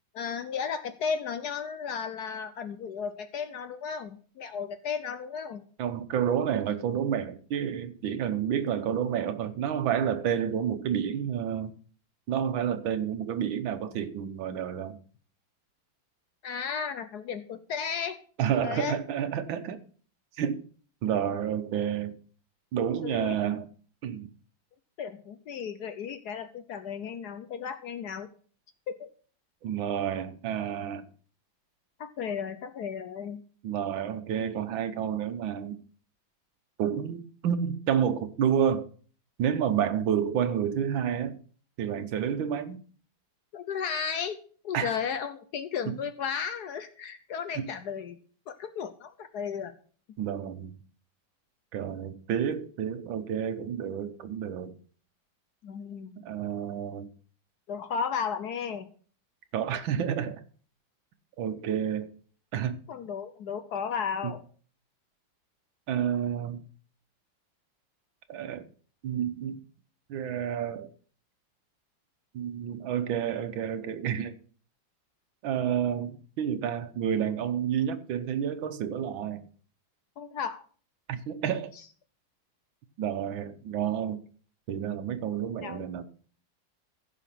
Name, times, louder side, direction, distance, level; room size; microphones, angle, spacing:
voice 1, 0.1-5.6 16.4-18.2 18.6-19.0 23.0-23.4 25.0-28.3 28.9-29.1 32.0-33.4 43.5-44.4 44.6-48.2 48.5-49.7 55.6-56.2 57.7-58.9 62.9-64.4 80.2-80.6 85.5-85.8, left 6 dB, 65° left, 1.2 m, -34 dB
voice 2, 5.8-11.7 12.3-15.0 18.4-19.8 20.4-20.6 21.0-22.2 22.7-23.7 24.0-24.3 29.6-31.1 33.6-35.8 36.8-38.9 39.4-41.4 41.8-42.8 44.7-44.9 45.9-46.0 47.6-47.7 50.2-50.7 51.7-54.8 56.2-57.1 59.5-60.4 61.4-62.1 62.5-62.8 64.2-64.3 65.9-66.6 68.3-68.7 69.0-69.6 70.1-70.9 72.3-74.4 75.4-79.4 81.1-81.7 83.0-84.2 84.7-86.1, right 8 dB, 80° right, 1.7 m, -29 dB
15.0 x 5.1 x 5.8 m
omnidirectional pair, 2.1 m